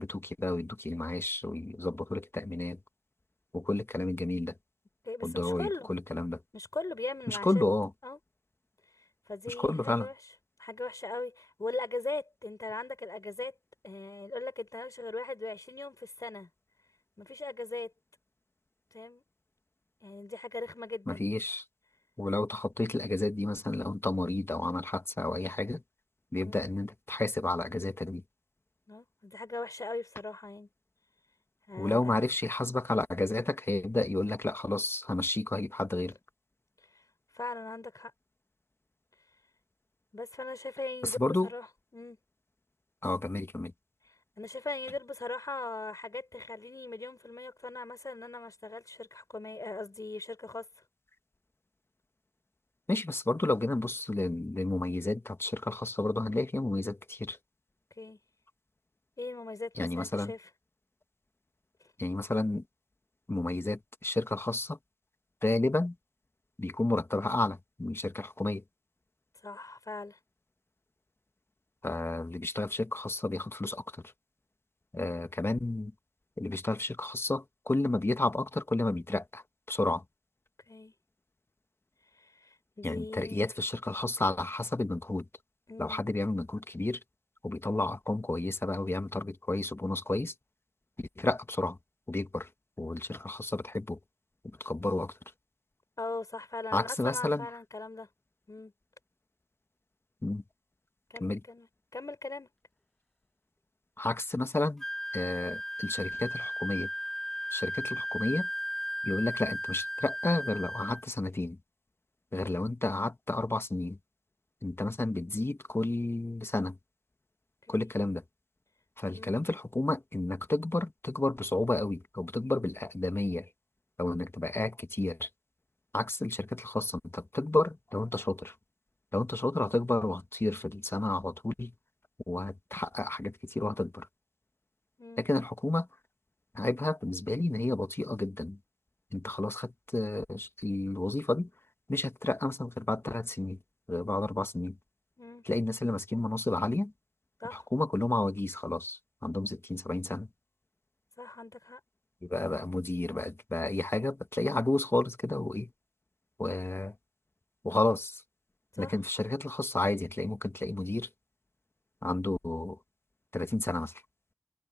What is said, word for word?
يثبتوكي بقى ويدوكي المعاش ويظبطوا لك التأمينات وكل الكلام الجميل ده اوكي، بس مش والضرايب كله، وكل الكلام ده. مش كله بيعمل مش كله، معاشات. اه اه مش فدي كله حاجة فعلا. وحشة، حاجة وحشة قوي. والاجازات، انت عندك الاجازات، آه، يقول لك انت مالكش غير واحد وعشرين يوم في السنة، مفيش اجازات، فاهم؟ يعني دي حاجة رخمة جدا. مفيش. ولو تخطيت الأجازات دي، مثلا لو أنت مريض أو عمل حادثة أو أي حاجة، مم. بيبدأ إن أنت تتحاسب على أجازاتك دي. اه دي حاجة وحشة قوي بصراحة يعني. ولو آه. معرفش يحاسبك على أجازاتك، هيبدأ يقولك لأ خلاص همشيك وهجيب حد غيرك. فعلا عندك حق. بس فانا شايفة يعني بس دول برضو. بصراحة. مم. اه، كملي كملي. انا شايفة يعني دول بصراحة حاجات تخليني مليون في المية اقتنع مثلا ان انا ما اشتغلتش في شركة حكومية، آه، قصدي شركة خاصة. ماشي، بس برضو لو جينا نبص لل- للمميزات بتاعت الشركة الخاصة، برضو هنلاقي فيها مميزات كتير. اوكي، ايه المميزات يعني مثلا انت مثلا شايفها؟ يعني مثلا مميزات الشركة الخاصة غالبا بيكون مرتبها أعلى من الشركة الحكومية. صح فعلا. فاللي بيشتغل في شركة خاصة بياخد فلوس أكتر. آه كمان، اللي بيشتغل في شركة خاصة كل ما بيتعب أكتر كل ما بيترقى بسرعة. اوكي. يعني دي. الترقيات في الشركة الخاصة على حسب المجهود. لو مم. حد بيعمل مجهود كبير وبيطلع أرقام كويسة بقى وبيعمل تارجت كويس وبونص كويس، بيترقى بسرعة وبيكبر، والشركة الخاصة بتحبه وبتكبره أكتر. اه صح فعلا، انا عكس اسمع مثلا. فعلا الكلام ده. مم. مم، كمل كملي. كلامك، كمل كلامك. عكس مثلا آه الشركات الحكومية. الشركات الحكومية يقول لك لا، أنت مش هتترقى غير لو قعدت سنتين، غير لو أنت قعدت أربع سنين. أنت مثلا بتزيد كل سنة، كل اوكي. الكلام ده. مم. فالكلام في الحكومة إنك تكبر تكبر بصعوبة قوي، أو بتكبر بالأقدمية، أو إنك تبقى قاعد كتير. عكس الشركات الخاصة، أنت بتكبر لو أنت شاطر. لو أنت شاطر هتكبر وهتطير في السماء على طول، وهتحقق حاجات كتير وهتكبر. مم. لكن الحكومة عيبها بالنسبة لي إن هي بطيئة جدا. أنت خلاص خدت آه، الوظيفة دي، مش هتترقى مثلا غير بعد ثلاث سنين، غير بعد أربع سنين. مم. تلاقي الناس اللي ماسكين مناصب عالية في صح. الحكومة كلهم عواجيز، خلاص عندهم ستين سبعين سنة. صح عندك حق. يبقى بقى مدير، بقى بقى أي حاجة بتلاقيه عجوز خالص كده وإيه و- وخلاص. صح. لكن في الشركات الخاصة عادي، هتلاقي ممكن تلاقي مدير عنده ثلاثين سنة مثلا.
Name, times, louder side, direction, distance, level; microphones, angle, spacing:
voice 1, 0.0-2.8 3.5-4.5 5.2-6.4 7.3-7.9 9.5-10.1 21.1-21.6 22.2-25.8 26.3-28.2 31.8-36.1 41.0-41.5 43.0-43.7 52.9-57.4 59.8-60.3 62.0-62.6 63.3-64.8 65.4-66.0 66.6-68.6 71.8-74.0 74.9-75.9 76.4-79.4 79.7-80.0 82.8-85.3 85.8-87.0 87.4-90.3 91.0-91.8 92.1-92.5 92.8-94.0 94.4-95.2 96.7-97.5 100.2-100.4 101.2-101.4 104.0-104.8 105.1-106.9 107.5-108.5 109.0-111.6 112.3-114.0 114.6-116.8 117.7-118.2 119.0-123.5 124.0-125.3 125.9-128.5 129.1-131.7 132.3-134.1 135.2-135.9 136.5-138.6 139.1-141.5 141.9-143.6 143.9-144.8 145.4-146.9 147.5-150.3 152.2-155.7 156.4-156.9 157.6-158.2 158.8-161.1 162.0-162.8 163.3-164.0, left 2 dB, 40° left, 1.2 m, -31 dB
voice 2, 5.0-5.9 6.5-7.6 8.0-8.2 9.0-10.2 10.6-13.5 13.8-16.5 17.2-17.9 18.9-19.2 20.0-21.3 26.4-26.7 28.9-30.7 31.7-32.2 36.9-37.0 37.3-38.1 40.1-41.7 41.9-42.2 44.4-50.7 57.9-58.2 59.2-60.5 69.4-70.2 80.7-80.9 82.1-83.5 85.7-86.0 96.0-98.1 98.5-98.7 101.1-102.5 117.7-117.9 119.2-119.3 135.0-135.3 145.2-145.4 147.4-147.7 151.2-151.8 158.7-159.0, left 3 dB, 70° left, 4.0 m, -40 dB
Wind instrument woodwind instrument, 104.8-111.0, equal, 5° left, 0.5 m, -36 dB
wide cardioid pair, 45°, 6 cm